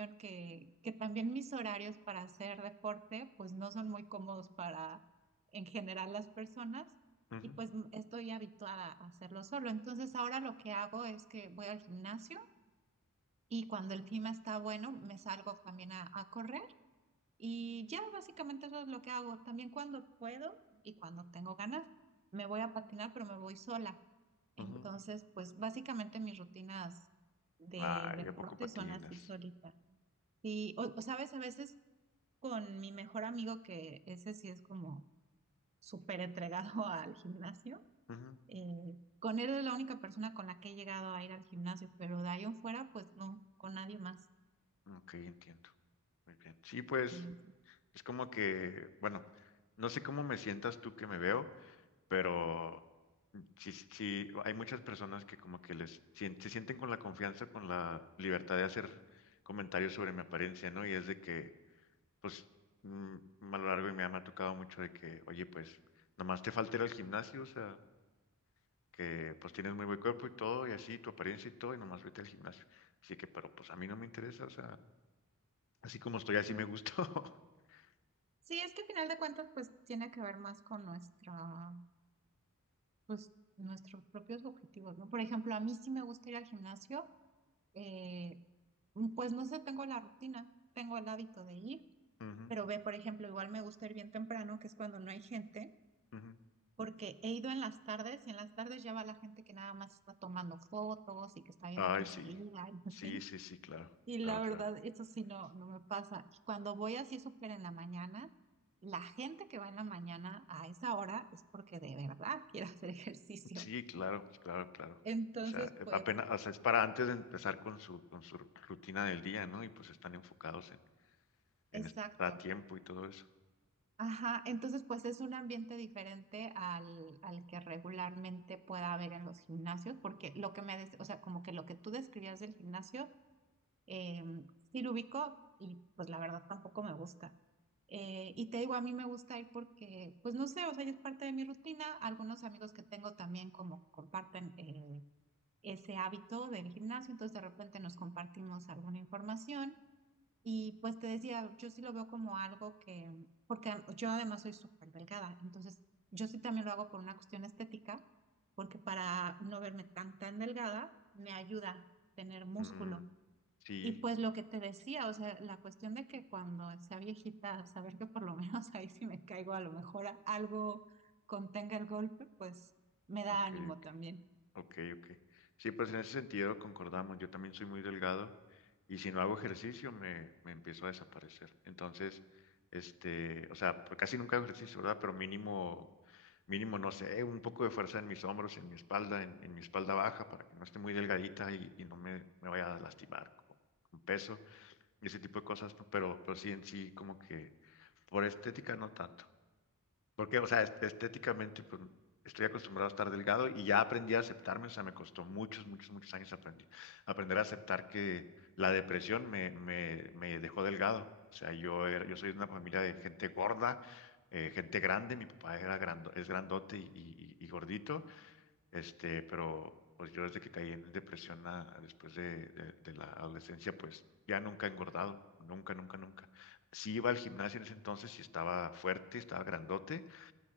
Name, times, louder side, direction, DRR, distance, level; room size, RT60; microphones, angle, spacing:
voice 1, 0.0-5.0 5.5-6.9 7.4-12.5 13.5-16.7 17.4-21.9 22.3-24.0 24.6-26.9 27.6-29.7 30.4-31.7 32.4-35.0 35.8-37.8 38.5-44.2 47.1-47.4 76.5-76.7 78.5-81.8 83.1-83.3 83.6-87.1 87.7-88.4 89.0-90.5 90.8-91.8 92.5-95.7 96.8-103.2 104.1-108.3 108.8-113.7 115.0-116.1 121.7-122.4 124.0-133.1 133.9-137.3 137.9-145.0 145.6-149.7 150.4-155.7 156.1-158.0 158.6-161.8 162.2-163.0 163.8-170.8 171.3-172.6 173.1-174.2, right 4 dB, 30° right, 16 dB, 0.4 m, -43 dB
voice 2, 24.6-24.9 27.8-29.1 38.1-38.4 44.9-45.6 46.3-47.2 48.1-49.2 49.8-51.7 52.1-52.8 53.3-59.0 59.5-61.5 62.2-62.4 62.8-65.8 66.2-67.8 69.0-74.8 75.8-77.3 77.7-77.8 92.2-92.5 96.1-96.4 101.8-102.3 103.0-103.9 104.2-104.6 113.6-115.0 115.5-120.8 121.7-121.9 122.2-123.2 162.6-163.0 163.7-163.9 173.5-173.7 174.7-175.0 175.6-178.3 178.9-182.2 182.7-185.9 186.1-193.3 194.1-194.7 195.0-197.5 197.8-199.1 200.2-201.9 202.2-208.2 208.6-211.1 211.3-218.4 218.7-219.7 220.0-224.0 224.3-230.3, left 6 dB, 65° left, 15 dB, 0.5 m, -40 dB
14.5 x 8.6 x 7.3 m, 1.2 s
head